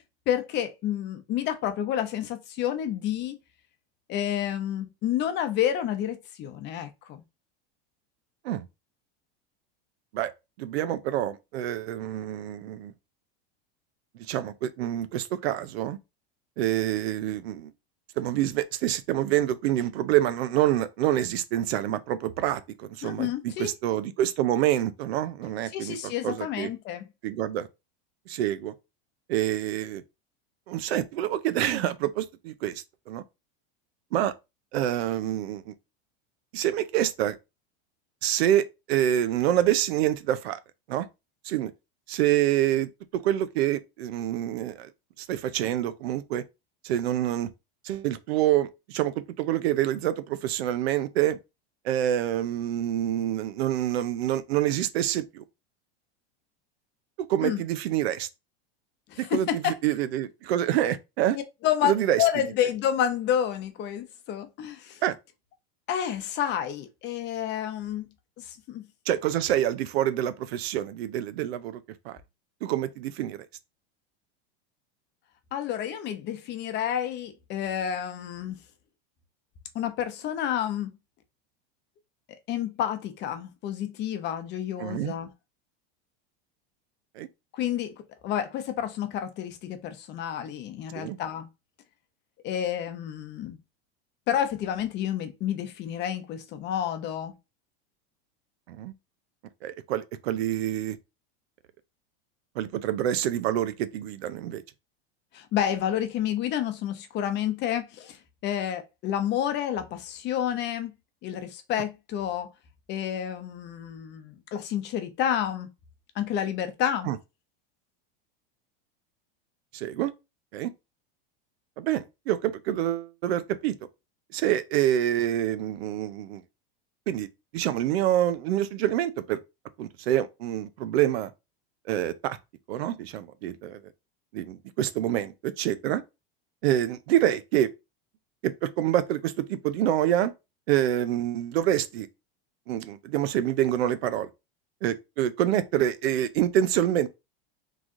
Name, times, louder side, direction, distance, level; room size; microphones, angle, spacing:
voice 1, 0.3-3.4 4.1-7.2 23.0-23.7 25.7-27.0 57.4-57.6 59.1-59.8 61.3-61.9 62.2-65.0 65.9-68.1 68.4-68.8 75.5-78.6 79.7-80.9 82.5-85.3 87.5-87.9 88.2-91.5 92.4-93.6 94.3-97.3 105.3-110.9 111.2-112.5 112.9-115.7 116.1-117.1, left 10 dB, 35° left, 0.7 m, -29 dB
voice 2, 10.6-12.9 14.3-16.0 16.6-17.7 18.2-26.7 27.2-27.7 28.3-28.7 29.3-30.0 30.7-33.2 34.1-34.3 34.7-35.7 36.5-37.4 38.2-40.6 40.9-41.1 41.4-41.7 42.1-44.9 45.2-46.4 46.8-47.5 47.8-51.4 51.8-55.4 57.2-58.3 59.2-61.4 61.8-62.2 65.0-65.2 69.1-72.2 72.6-73.5 84.8-85.1 87.2-87.3 90.9-91.2 98.7-98.9 99.6-101.0 102.6-104.6 117.0-117.2 119.7-120.1 120.5-120.7 121.8-123.8 124.3-126.4 127.1-127.3 127.5-129.4 129.8-131.3 131.9-132.4 132.7-133.8 134.3-136.0 136.6-137.7 138.4-140.3 140.7-142.1 142.7-144.3 144.8-147.1, right 12 dB, 80° right, 0.7 m, -27 dB
3.9 x 3.2 x 3.7 m
supercardioid pair, 140°, 31 cm